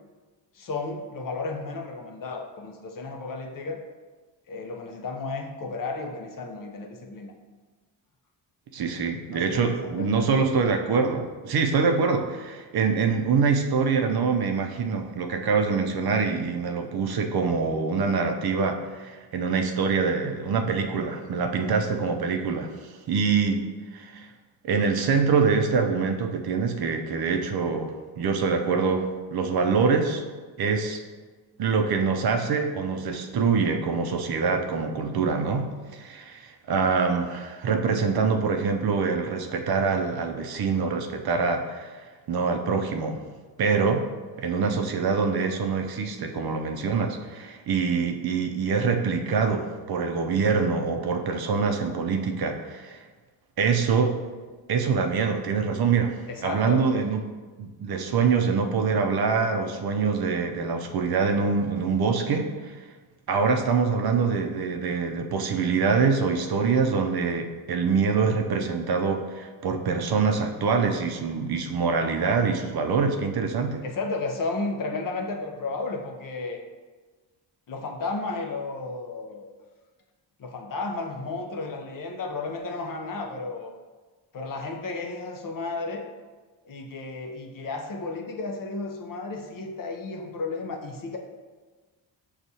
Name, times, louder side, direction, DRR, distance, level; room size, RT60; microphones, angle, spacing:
voice 1, 0.5-3.8 4.5-7.3 9.3-10.3 56.3-56.9 60.9-61.0 73.8-76.6 77.7-79.5 80.4-83.7 84.3-86.0 86.6-91.2, left 3 dB, 45° left, 2 dB, 0.6 m, -33 dB
voice 2, 8.7-23.6 23.9-24.3 24.6-30.2 30.6-31.0 31.6-42.0 42.3-43.2 43.6-44.1 44.4-53.0 53.6-54.2 54.7-56.2 56.4-57.2 57.6-62.8 63.3-73.8, right 5 dB, 55° right, 4 dB, 0.5 m, -25 dB
6.1 x 2.4 x 2.7 m, 1.3 s
cardioid pair, 80°, 46 cm